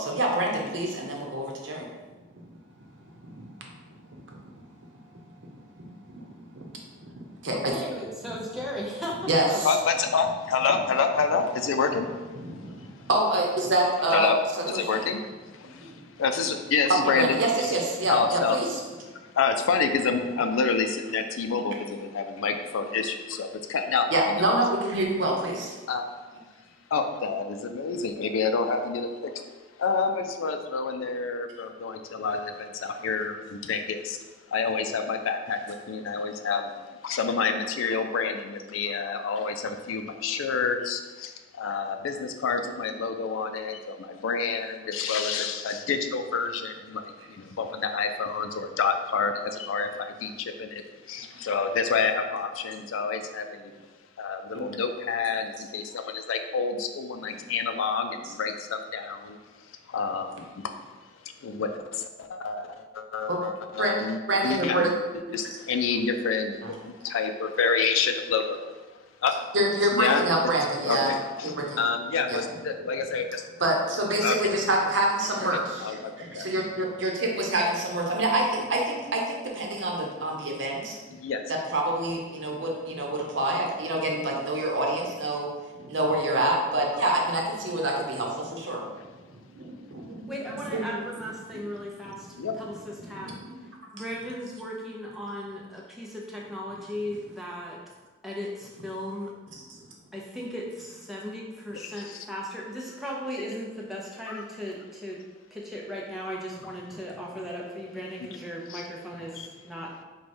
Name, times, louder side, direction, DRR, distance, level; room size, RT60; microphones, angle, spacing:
voice 1, 0.0-1.8 3.2-3.3 4.1-4.2 6.0-6.2 6.5-6.8 7.0-7.1 7.4-7.7 9.3-9.7 12.4-12.7 13.1-14.3 14.7-15.0 15.6-16.0 17.2-18.8 24.1-25.7 54.5-54.6 63.3-63.4 63.8-63.9 64.3-64.9 65.4-65.6 66.6-66.7 69.5-71.1 71.4-71.8 72.3-72.4 73.6-81.0 81.5-85.5 85.7-88.8 89.3-90.2 90.7-91.0 92.0-92.5 93.1-93.6 99.5-99.6, right 1 dB, 70° right, 0 dB, 0.8 m, -27 dB
voice 2, 7.5-9.6 77.6-77.7 90.3-93.3 93.9-97.8 98.2-99.3 100.1-105.2 105.5-110.0, equal, ahead, -3 dB, 0.6 m, -37 dB
voice 3, 9.6-12.1 14.1-14.4 14.7-15.2 15.5-17.4 18.1-18.6 19.3-24.4 25.9-26.0 26.9-29.4 29.8-34.2 34.5-36.7 37.0-50.8 51.1-53.7 54.2-59.4 59.9-60.7 61.4-64.9 65.3-68.6 69.2-69.3 69.9-70.2 70.8-73.5 74.2-74.6 75.8-76.5 81.2-81.4 92.3-92.5 101.7-102.2 104.3-104.4 108.7-108.8 109.4-109.5, left 5 dB, 90° left, 7 dB, 0.4 m, -28 dB
4.7 x 2.3 x 4.2 m, 1.3 s
head